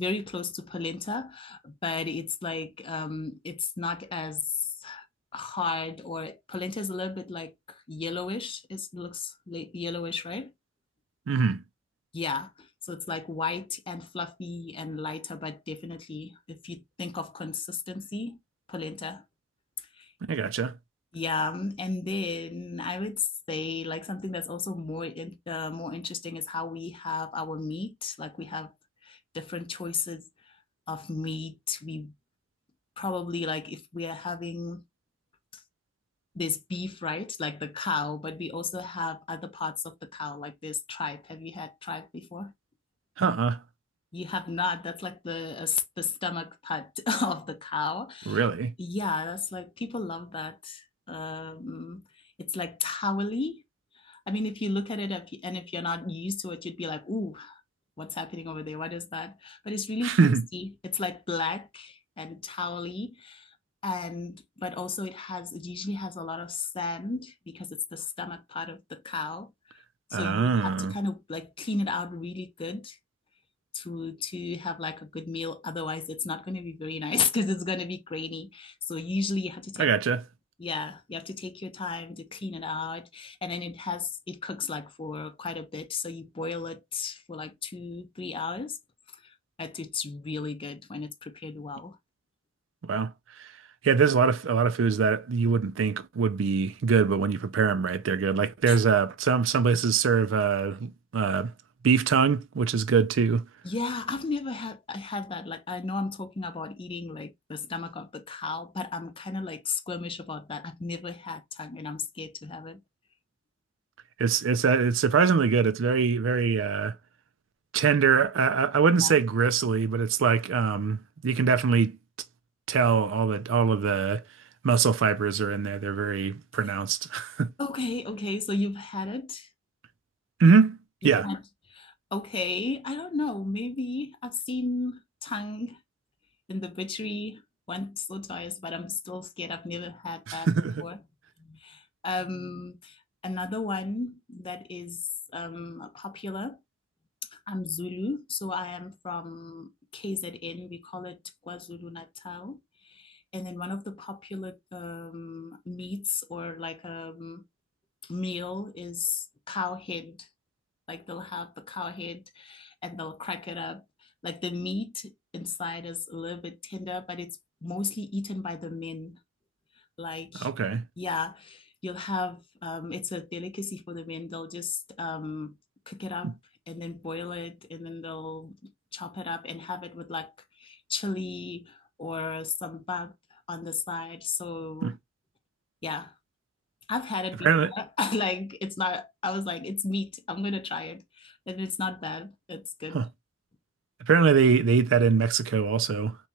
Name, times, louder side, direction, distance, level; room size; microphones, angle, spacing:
voice 1, 0.0-5.1 5.3-10.5 12.1-18.4 18.7-19.2 20.0-20.1 21.1-28.7 29.0-30.3 30.9-32.1 33.0-34.8 36.3-42.5 44.1-48.4 48.8-52.0 52.4-53.6 54.0-57.6 58.0-63.5 63.8-69.5 70.1-73.0 73.7-79.9 80.6-88.8 89.2-92.0 98.7-98.8 103.6-112.8 118.9-119.2 127.6-129.5 131.0-131.4 131.7-135.8 136.5-137.4 137.7-140.5 140.8-141.0 141.4-145.0 145.3-146.6 147.3-151.2 151.4-152.6 152.9-157.4 158.0-160.3 160.9-163.8 164.2-167.3 167.6-169.2 170.0-170.5 171.0-175.5 175.9-176.4 176.7-180.3 180.6-184.9 185.8-186.1 186.9-193.1, left 4 dB, 25° left, 0.5 m, -34 dB
voice 2, 11.3-11.6 20.3-20.7 43.2-43.6 48.3-48.7 60.0-60.4 70.1-70.9 79.8-80.2 92.8-93.1 93.4-93.5 93.8-101.5 101.8-103.4 114.2-117.0 117.7-121.0 121.2-122.0 122.7-124.2 124.6-127.5 130.4-130.8 131.0-131.3 140.3-140.8 170.4-170.8 184.8-184.9 187.4-187.7 192.9-193.1 194.1-196.2, right 5 dB, 80° right, 0.4 m, -23 dB
3.4 x 3.1 x 2.8 m
head